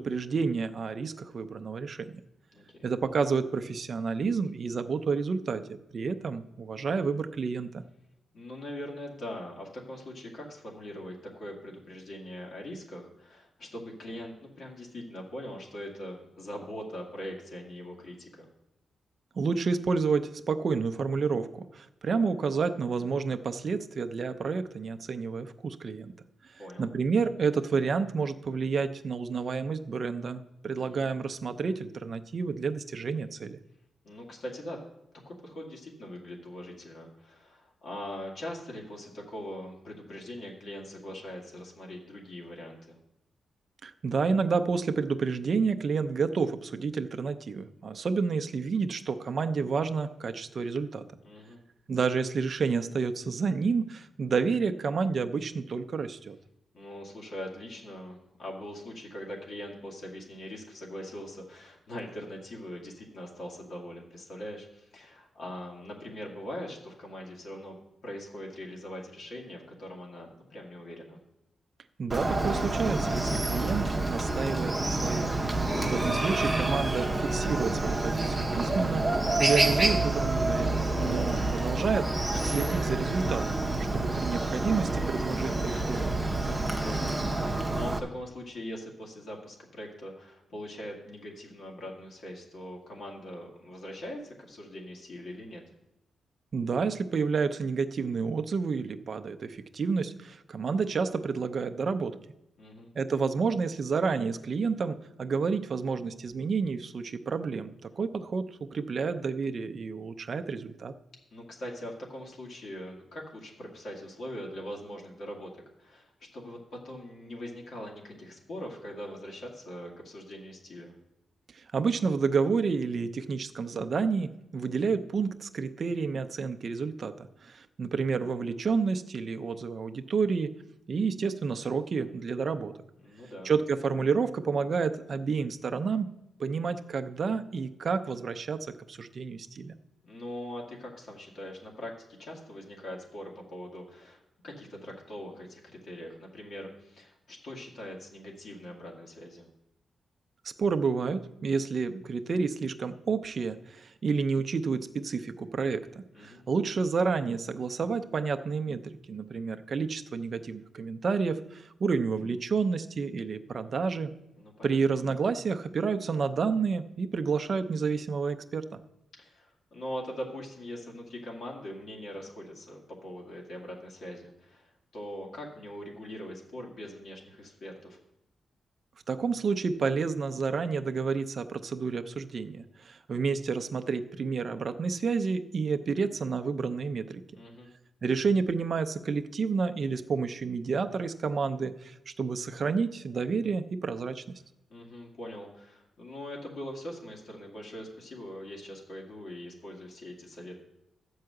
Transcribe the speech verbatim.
предупреждение о рисках выбранного решения. Окей. Это показывает профессионализм и заботу о результате, при этом уважая выбор клиента. Ну, наверное, да. А в таком случае как сформулировать такое предупреждение о рисках, чтобы клиент, ну, прям действительно понял, что это забота о проекте, а не его критика? Лучше использовать спокойную формулировку, прямо указать на возможные последствия для проекта, не оценивая вкус клиента. Понял. Например, этот вариант может повлиять на узнаваемость бренда. Предлагаем рассмотреть альтернативы для достижения цели. Ну, кстати, да, такой подход действительно выглядит уважительно. А часто ли после такого предупреждения клиент соглашается рассмотреть другие варианты? Да, иногда после предупреждения клиент готов обсудить альтернативы, особенно если видит, что команде важно качество результата. Мгм. Даже если решение остается за ним, доверие к команде обычно только растет. Ну, слушай, отлично. А был случай, когда клиент после объяснения рисков согласился на альтернативу и действительно остался доволен, представляешь? А, например, бывает, что в команде все равно происходит реализовать решение, в котором она, ну, прям не уверена. Да, такое случается, если клиент настаивает на своем. В этом случае команда фиксирует свою позицию письменно, реализует выбранный вариант, но продолжает следить за результатом, чтобы при необходимости предложить корректировку. Но в таком случае, если после запуска проекта получает негативную обратную связь, то команда возвращается к обсуждению сил или нет? Да, если появляются негативные отзывы или падает эффективность, команда часто предлагает доработки. Мгм. Это возможно, если заранее с клиентом оговорить возможность изменений в случае проблем. Такой подход укрепляет доверие и улучшает результат. Ну, кстати, а в таком случае как лучше прописать условия для возможных доработок, чтобы вот потом не возникало никаких споров, когда возвращаться к обсуждению стиля? Обычно в договоре или техническом задании выделяют пункт с критериями оценки результата, например, вовлеченность или отзывы аудитории и, естественно, сроки для доработок. Ну да. Четкая формулировка помогает обеим сторонам понимать, когда и как возвращаться к обсуждению стиля. Ну, а ты как сам считаешь, на практике часто возникают споры по поводу каких-то трактовок этих критериях? Например, что считается негативной обратной связью? Споры бывают, если критерии слишком общие или не учитывают специфику проекта. Мгм. Лучше заранее согласовать понятные метрики, например, количество негативных комментариев, уровень вовлеченности или продажи. Ну, При понятно. разногласиях опираются на данные и приглашают независимого эксперта. Ну, а тогда, допустим, если внутри команды мнения расходятся по поводу этой обратной связи, то как мне урегулировать спор без внешних экспертов? В таком случае полезно заранее договориться о процедуре обсуждения, вместе рассмотреть примеры обратной связи и опереться на выбранные метрики. Мгм. Решение принимается коллективно или с помощью медиатора из команды, чтобы сохранить доверие и прозрачность. Мгм, понял. Ну, это было все с моей стороны. Большое спасибо. Я сейчас пойду и использую все эти советы.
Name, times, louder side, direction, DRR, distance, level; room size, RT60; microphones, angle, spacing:
voice 1, 0.0-2.1 2.8-5.6 5.9-7.8 19.4-26.1 26.5-33.6 43.8-51.0 51.9-56.4 72.0-75.3 75.8-79.0 79.4-82.1 82.4-83.6 83.9-86.1 96.5-102.2 102.9-108.5 108.7-110.9 121.5-130.5 130.9-132.7 133.4-136.1 136.4-139.7 150.6-164.1 164.6-168.7 179.1-187.2 188.0-194.2, right 5 dB, 40° right, 8 dB, 0.5 m, -30 dB
voice 2, 2.5-2.9 8.3-18.5 26.6-26.9 30.8-31.0 34.0-34.8 35.3-43.0 51.2-51.6 56.7-67.8 68.0-71.2 86.3-95.6 102.6-102.9 111.3-115.5 115.8-116.6 116.8-121.0 133.0-133.5 140.0-141.9 142.2-149.5 156.1-156.4 164.4-164.7 169.2-178.0 187.3-187.7 194.7-200.6, equal, 50° left, -1 dB, 1.9 m, -42 dB
Chicken rooster, 72.1-88.0, right 2 dB, 5° right, 0.8 m, -28 dB
12.0 x 4.7 x 7.8 m, 0.87 s
wide cardioid pair, 175°, 0 cm